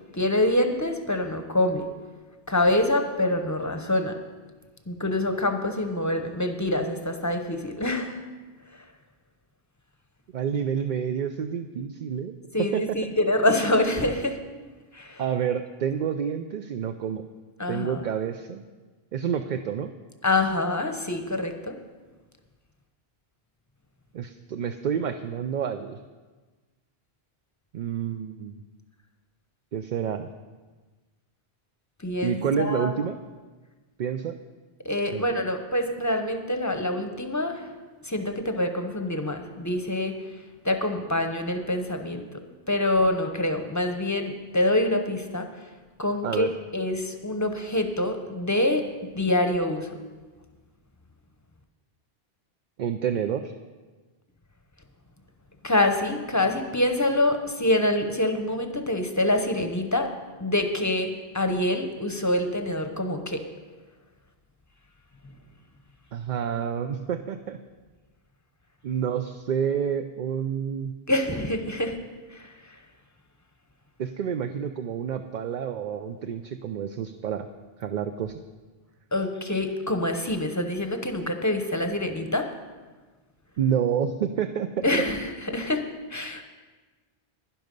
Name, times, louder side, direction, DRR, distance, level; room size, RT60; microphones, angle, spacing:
voice 1, 0.1-1.8 2.5-4.2 4.9-8.2 12.5-14.4 14.9-15.2 17.6-18.0 20.2-21.8 32.0-32.9 34.8-37.7 38.0-40.1 40.6-42.4 42.7-45.5 46.0-48.8 49.1-49.9 55.6-60.1 60.4-63.4 71.1-72.0 72.3-72.5 79.1-82.5 84.8-85.8 86.1-86.4, left 1 dB, 20° left, 6 dB, 0.8 m, -26 dB
voice 2, 10.3-12.3 12.7-12.8 15.2-17.3 17.7-18.6 19.1-19.9 24.1-26.0 27.7-28.6 29.7-30.3 32.2-33.2 34.0-34.4 35.1-35.2 46.2-46.5 52.8-53.5 66.1-67.6 68.8-70.9 74.0-77.5 77.8-78.4 83.6-84.8, right 8 dB, 55° right, 7 dB, 0.6 m, -28 dB
11.5 x 10.5 x 5.3 m, 1.3 s
omnidirectional pair, 1.1 m